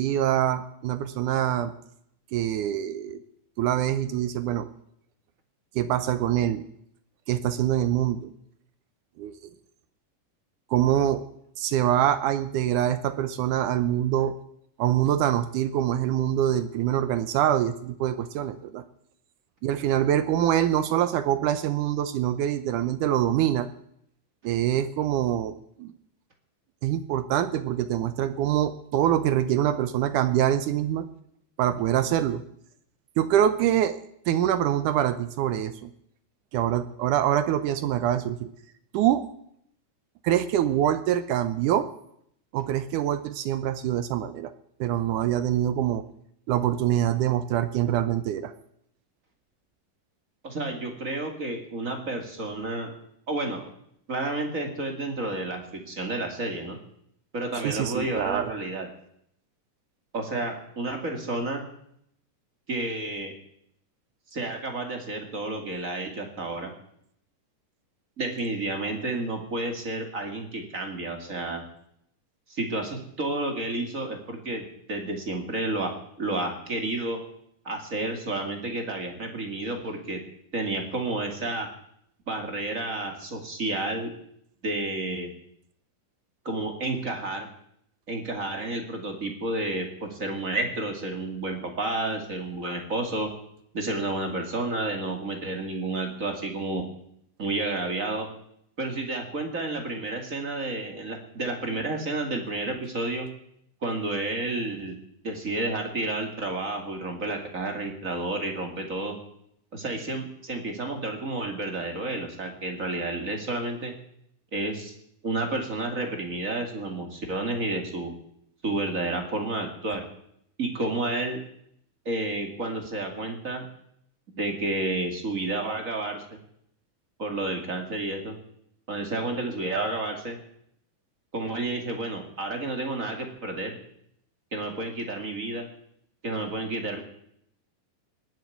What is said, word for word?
una persona que tú la ves y tú dices, bueno, ¿qué pasa con él? ¿Qué está haciendo en el mundo? ¿Cómo se va a integrar esta persona al mundo, a un mundo tan hostil como es el mundo del crimen organizado y este tipo de cuestiones, ¿verdad? Y al final ver cómo él no solo se acopla a ese mundo, sino que literalmente lo domina, es como, es importante porque te muestran cómo todo lo que requiere una persona cambiar en sí misma para poder hacerlo. Yo creo que tengo una pregunta para ti sobre eso, que ahora, ahora, ahora que lo pienso me acaba de surgir. ¿Tú crees que Walter cambió o crees que Walter siempre ha sido de esa manera, pero no había tenido como la oportunidad de mostrar quién realmente era? O sea, yo creo que una persona, o bueno, claramente esto es dentro de la ficción de la serie, ¿no? Pero también sí, lo sí, puedo sí, llevar claro. a la realidad. O sea, una persona que sea capaz de hacer todo lo que él ha hecho hasta ahora, definitivamente no puede ser alguien que cambia. O sea, si tú haces todo lo que él hizo es porque desde siempre lo, ha, lo has querido hacer, solamente que te habías reprimido porque tenías como esa barrera social de como encajar, encajar en el prototipo de pues, ser un maestro, de ser un buen papá, de ser un buen esposo, de ser una buena persona, de no cometer ningún acto así como muy agraviado. Pero si te das cuenta en la primera escena de, en la, de las primeras escenas del primer episodio, cuando él decide dejar tirar el trabajo y rompe la caja registradora y rompe todo, o sea, ahí se, se empieza a mostrar como el verdadero él, o sea, que en realidad él solamente es una persona reprimida de sus emociones y de su, su verdadera forma de actuar. Y como él, eh, cuando se da cuenta de que su vida va a acabarse por lo del cáncer y esto, cuando él se da cuenta que su vida va a acabarse, como ella dice, bueno, ahora que no tengo nada que perder, que no me pueden quitar mi vida, que no me pueden quitar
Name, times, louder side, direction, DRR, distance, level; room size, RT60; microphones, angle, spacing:
voice 1, 0.0-1.7 2.3-3.2 3.6-4.7 5.8-6.7 7.3-8.3 9.2-9.3 10.7-11.2 11.6-14.3 14.8-18.8 19.6-23.7 24.4-25.9 26.8-31.1 31.6-32.4 33.2-34.0 34.3-35.9 36.5-38.5 38.9-39.3 40.2-41.9 42.5-44.5 44.8-46.0 46.5-48.5 57.6-58.5, right 11 dB, 75° right, 12 dB, 2.1 m, -25 dB
voice 2, 50.4-52.9 53.3-53.6 54.1-56.8 57.3-58.9 60.1-61.6 62.7-63.3 64.3-66.7 68.2-71.6 72.5-75.9 76.2-77.2 77.6-80.2 80.5-81.7 82.3-84.1 84.6-85.3 86.4-87.5 88.1-93.3 93.7-96.8 97.4-98.3 98.8-103.3 103.8-105.0 105.2-109.2 109.7-113.9 114.5-114.9 115.2-118.1 118.6-120.0 120.6-121.4 122.1-123.7 124.3-126.4 127.2-128.4 128.9-130.4 131.3-133.8 134.5-135.7 136.2-137.0, right 2 dB, 30° right, 3 dB, 1.9 m, -30 dB
19.5 x 7.5 x 9.5 m, 0.72 s
omnidirectional pair, 3.9 m